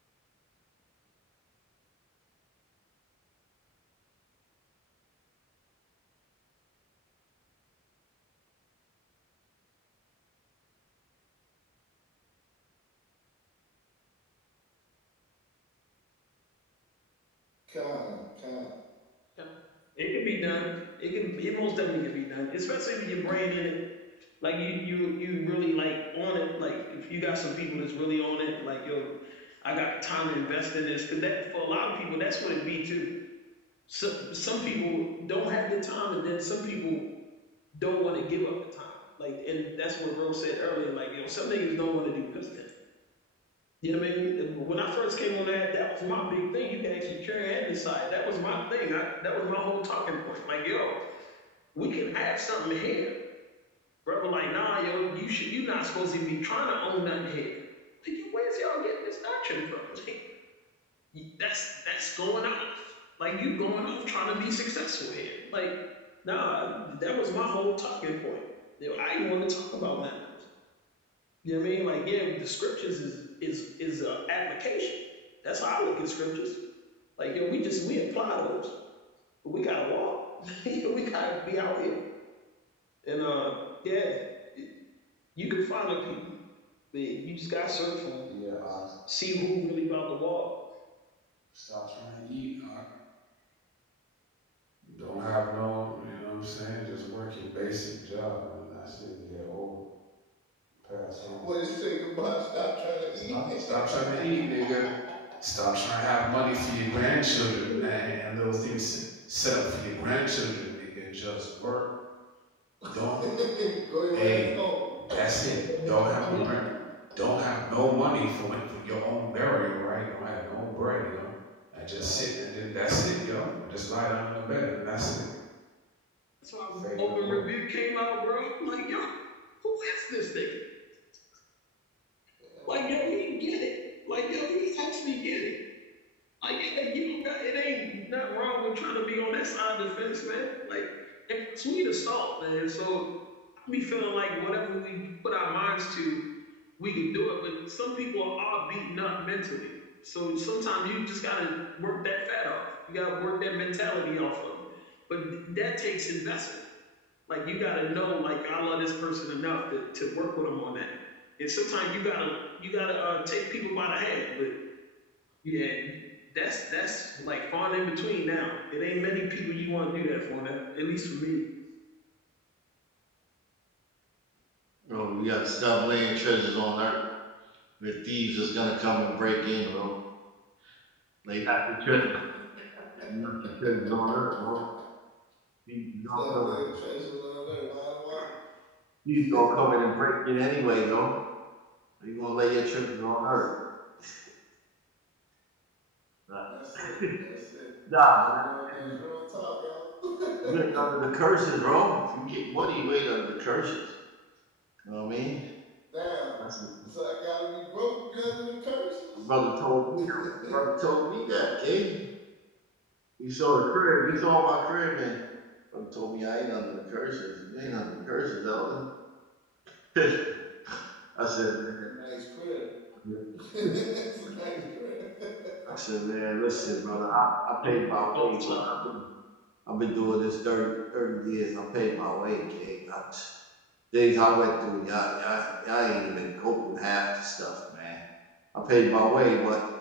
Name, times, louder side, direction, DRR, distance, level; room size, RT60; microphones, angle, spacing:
voice 1, 17.7-18.7 23.6-23.8 101.1-103.8 108.9-109.0 112.8-114.8 122.0-122.3 132.4-133.1 181.8-182.0 182.5-183.1 184.3-184.4 186.1-188.3 189.3-189.4 190.4-190.5 193.2-193.6 196.5-197.7 198.3-200.8 205.9-206.5 206.8-209.3 210.0-210.6 214.1-214.2 221.8-222.7 223.3-225.8, equal, 25° right, -6 dB, 0.6 m, -35 dB
voice 2, 20.0-23.7 24.4-33.1 33.9-37.0 37.7-42.6 43.8-51.3 51.7-53.1 54.1-57.5 58.0-60.1 61.1-62.7 63.2-65.7 66.2-68.4 68.8-70.3 71.4-74.9 75.4-76.6 77.2-78.7 79.4-82.0 83.0-83.5 83.8-84.2 84.6-84.7 85.4-86.3 86.9-88.2 89.1-90.5 107.7-107.9 115.4-115.9 116.3-116.5 126.4-129.1 129.6-130.6 132.7-133.7 134.1-135.5 136.4-140.9 141.3-143.1 143.6-146.2 146.8-149.7 150.0-154.5 155.1-156.6 157.3-160.9 161.4-164.5 165.4-166.0 166.3-171.5 226.5-226.7 227.6-227.7 228.1-228.6, left 1 dB, 50° left, 0 dB, 0.4 m, -31 dB
voice 3, 88.3-88.9 91.5-92.8 94.8-99.8 100.8-101.5 103.1-104.9 105.4-109.0 109.3-111.9 112.8-113.2 113.7-113.8 114.1-114.6 115.1-116.8 117.2-121.3 121.7-125.3 126.7-127.5, right 1 dB, 85° right, -5 dB, 0.8 m, -31 dB
voice 4, 174.9-177.0 177.8-179.9 181.2-182.2 183.1-183.3 183.6-184.6 185.7-186.5 188.1-188.3 189.1-191.1 192.0-193.5 194.0-194.2 196.3-196.5 196.7-197.1 197.9-199.0 200.5-203.8 204.8-205.4 206.8-206.9 209.2-212.0 213.2-215.2 215.7-218.8 219.9-220.2 220.6-220.8 221.2-221.9 223.0-223.2 225.7-229.0 229.7-233.3 233.9-238.0 238.5-239.6, right 2 dB, 65° right, -1 dB, 0.4 m, -27 dB
2.6 x 2.2 x 2.2 m, 1.3 s
head